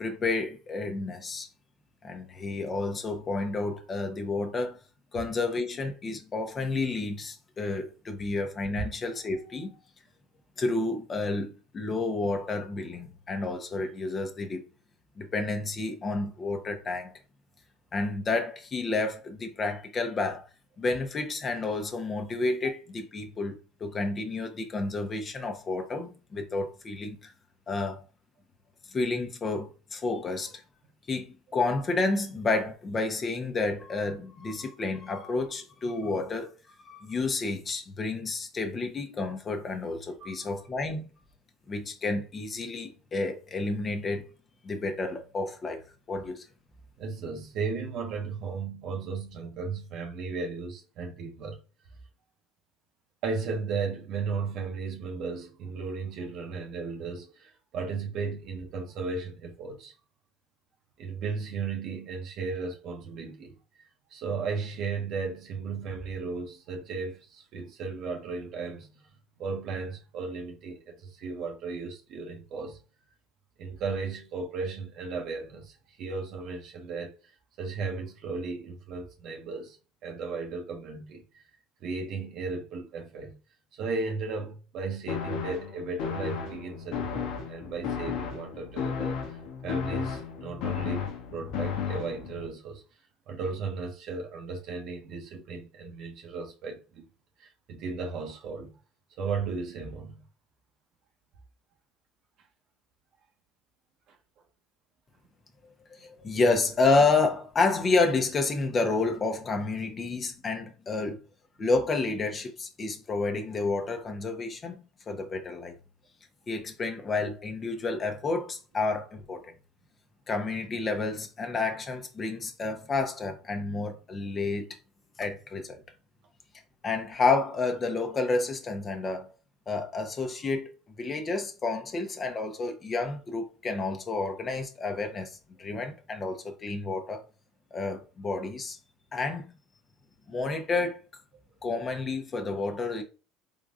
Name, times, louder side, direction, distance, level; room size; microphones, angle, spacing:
voice 1, 0.0-1.5 2.0-4.8 5.1-9.8 10.6-14.6 15.2-17.1 17.9-20.5 20.8-27.3 27.7-28.0 28.9-30.6 31.1-36.5 36.8-41.1 41.7-44.2 44.6-45.8 46.1-46.4 105.9-111.2 111.6-115.7 116.5-119.5 120.3-124.7 125.2-125.8 126.8-129.3 129.7-130.7 131.0-137.2 137.7-138.8 139.1-139.5 140.3-141.0 141.6-143.0, left 3 dB, 35° left, 0.9 m, -30 dB
voice 2, 40.2-40.6 47.0-51.6 53.2-59.9 61.0-63.6 64.1-69.0 69.4-72.8 73.6-77.1 77.6-79.8 80.0-81.4 81.8-83.4 83.7-89.2 89.6-92.8 93.3-97.1 97.4-98.8 99.2-100.2, right 4 dB, 60° right, 1.1 m, -35 dB
sound 1, 85.1-92.5, left 6 dB, 70° left, 0.9 m, -34 dB
3.7 x 3.5 x 2.5 m
hypercardioid pair, 80°, 0 cm